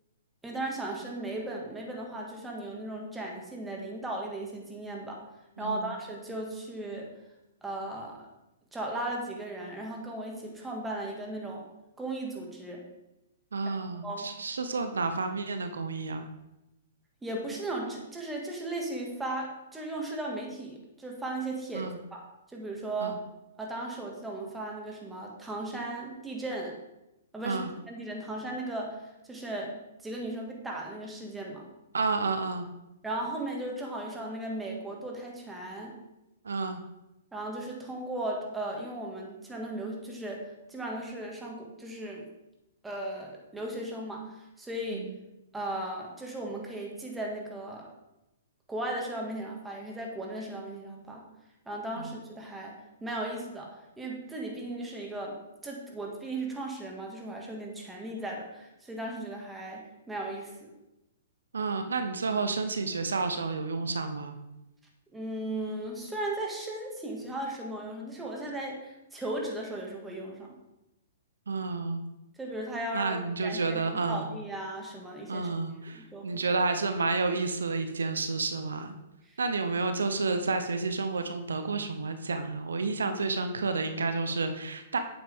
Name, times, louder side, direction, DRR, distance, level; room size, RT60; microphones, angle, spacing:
voice 1, 0.4-5.2 5.6-7.1 7.6-8.3 8.7-11.6 12.0-12.8 14.0-14.3 17.2-22.2 22.5-23.2 23.6-26.7 27.3-29.7 30.0-31.7 33.0-35.9 37.3-40.4 40.7-42.2 42.8-45.1 45.5-47.9 48.7-51.2 51.7-52.8 53.0-55.4 55.6-60.7 65.1-70.5 72.4-73.8 74.1-75.5 75.9-76.4 79.3-79.4, right 1 dB, 10° right, -1 dB, 2.0 m, -36 dB
voice 2, 5.6-5.9 13.5-16.3 21.7-22.0 23.0-23.2 27.4-27.7 31.9-32.7 36.4-36.8 44.9-45.2 52.0-52.1 61.5-64.4 71.5-72.0 72.9-74.3 75.3-78.9 79.4-85.0, right 3 dB, 85° right, 8 dB, 0.8 m, -30 dB
8.9 x 7.2 x 3.6 m, 0.94 s
hypercardioid pair, 125°, 0 cm